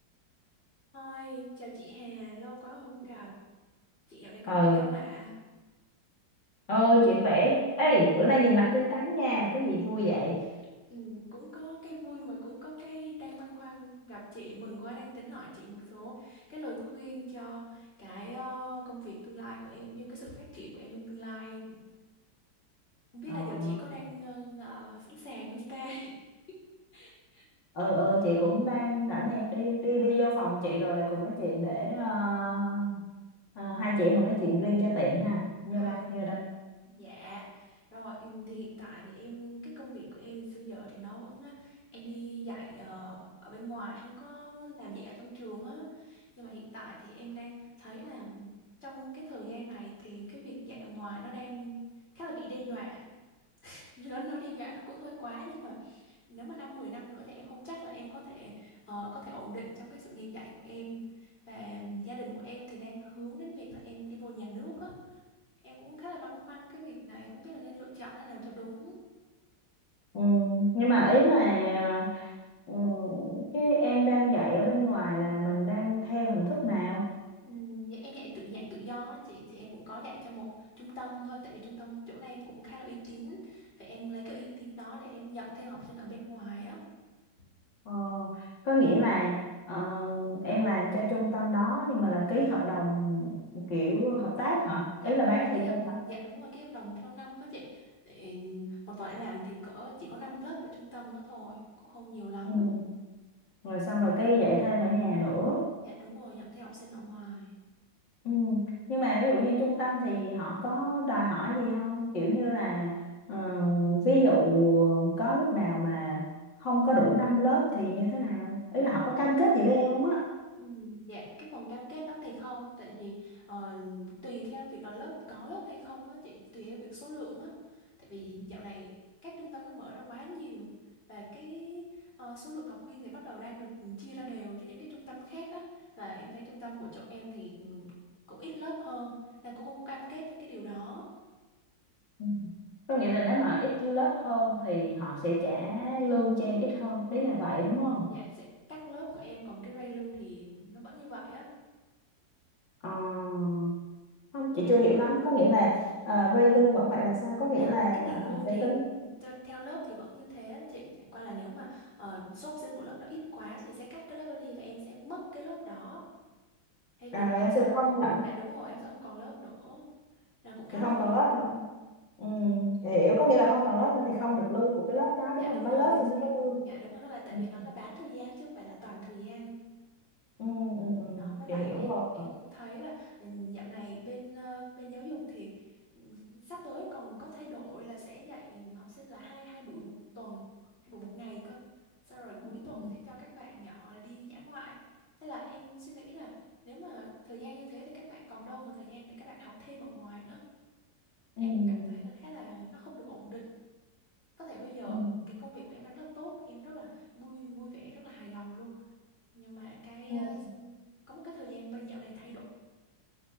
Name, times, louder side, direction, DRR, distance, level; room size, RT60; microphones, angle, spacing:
voice 1, 0.9-3.3 4.1-5.4 10.9-21.7 23.1-26.1 26.5-26.6 26.9-27.4 35.7-36.1 36.8-48.5 48.8-51.8 52.1-53.0 53.6-65.0 65.6-68.9 77.4-86.8 95.0-102.6 105.8-107.5 120.6-127.5 127.8-128.9 129.2-130.7 131.1-137.9 138.3-139.1 139.4-141.0 148.1-151.5 157.6-158.7 159.0-166.0 167.0-167.9 168.2-169.8 170.4-171.1 175.4-176.3 176.6-179.6 181.2-185.5 185.9-190.5 190.8-191.6 192.1-194.7 195.2-196.3 196.6-200.4 201.4-203.5 204.4-205.0 205.3-208.7 209.3-210.8 211.1-212.4, right 1 dB, 30° left, -5 dB, 4.3 m, -43 dB
voice 2, 4.5-4.8 6.7-10.4 23.3-23.7 27.7-33.0 33.6-36.4 70.1-72.3 72.7-77.0 87.8-89.4 89.7-95.8 102.4-102.8 103.6-105.6 108.2-108.6 108.9-112.9 113.3-116.2 116.6-120.2 142.2-142.5 142.9-148.1 152.8-153.7 154.3-158.9 167.1-168.2 170.7-171.6 172.2-176.6 177.3-177.6 180.4-182.0 192.4-192.8 201.4-202.0 204.9-205.1 210.1-210.3, equal, 70° left, -5 dB, 3.4 m, -27 dB
14.0 x 6.1 x 7.4 m, 1.2 s
omnidirectional pair, 2.0 m